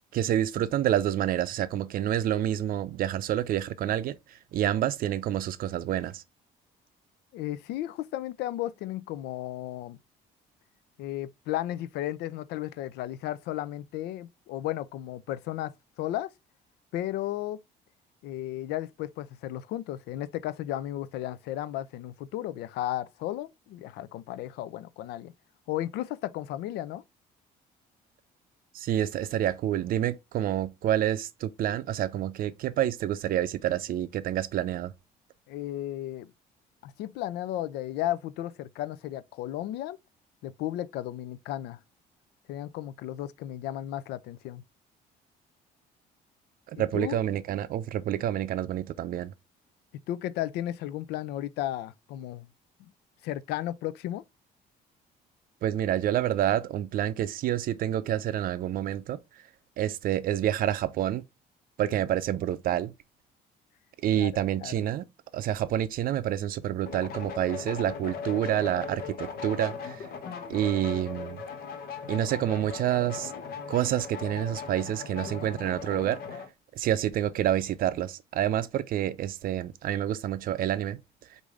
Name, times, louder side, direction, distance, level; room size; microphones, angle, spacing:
voice 1, 0.1-6.2 28.7-34.9 46.7-49.3 55.6-59.2 59.8-61.2 61.8-62.9 64.0-65.0 65.3-70.1 70.5-71.4 72.1-73.3 73.7-76.4 76.7-81.0, right 11 dB, 60° right, 0.5 m, -28 dB
voice 2, 7.3-10.0 11.0-16.3 16.9-17.6 18.2-25.3 25.7-27.0 35.5-36.3 36.8-40.0 40.4-41.8 42.5-44.6 46.7-47.2 50.1-52.5 52.8-52.9 53.2-54.2 64.1-64.3 64.6-64.7, left 13 dB, 80° left, 0.4 m, -34 dB
sound 1, 66.8-76.5, left 6 dB, 65° left, 1.0 m, -38 dB
4.8 x 2.6 x 3.1 m
cardioid pair, 110°, 17 cm